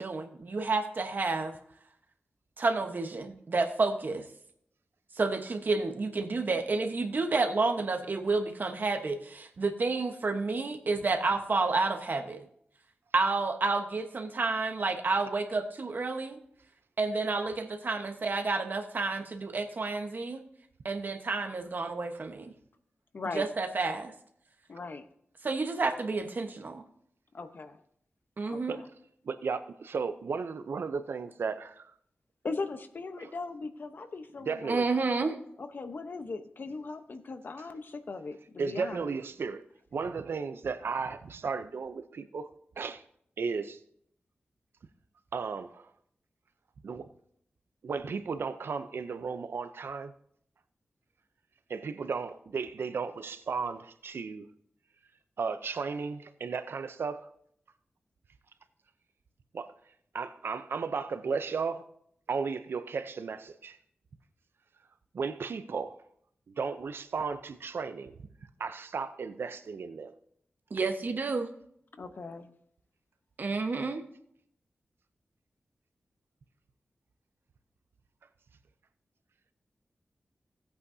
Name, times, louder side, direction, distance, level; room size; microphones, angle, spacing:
voice 1, 0.0-1.5 2.6-4.3 5.2-12.5 13.1-16.4 17.0-20.4 20.8-22.5 23.3-24.1 25.4-26.8 28.4-28.7 34.7-35.4 70.7-71.5 73.4-74.0, right 3 dB, 55° right, 1.1 m, -30 dB
voice 2, 23.1-23.5 24.7-25.1 27.3-27.8 28.5-28.9 32.4-35.0 35.6-39.1 72.0-72.5, left 3 dB, 60° left, 0.9 m, -39 dB
voice 3, 29.2-31.9 34.4-34.9 38.6-39.6 39.9-43.0 43.4-43.8 45.3-45.9 46.8-47.1 47.8-50.1 51.7-54.5 55.4-57.3 59.5-59.7 60.1-61.9 62.3-63.8 65.1-66.0 66.5-68.2 68.6-70.1, right 5 dB, 75° right, 0.6 m, -34 dB
18.0 x 8.4 x 2.7 m
wide cardioid pair, 80°, 4 cm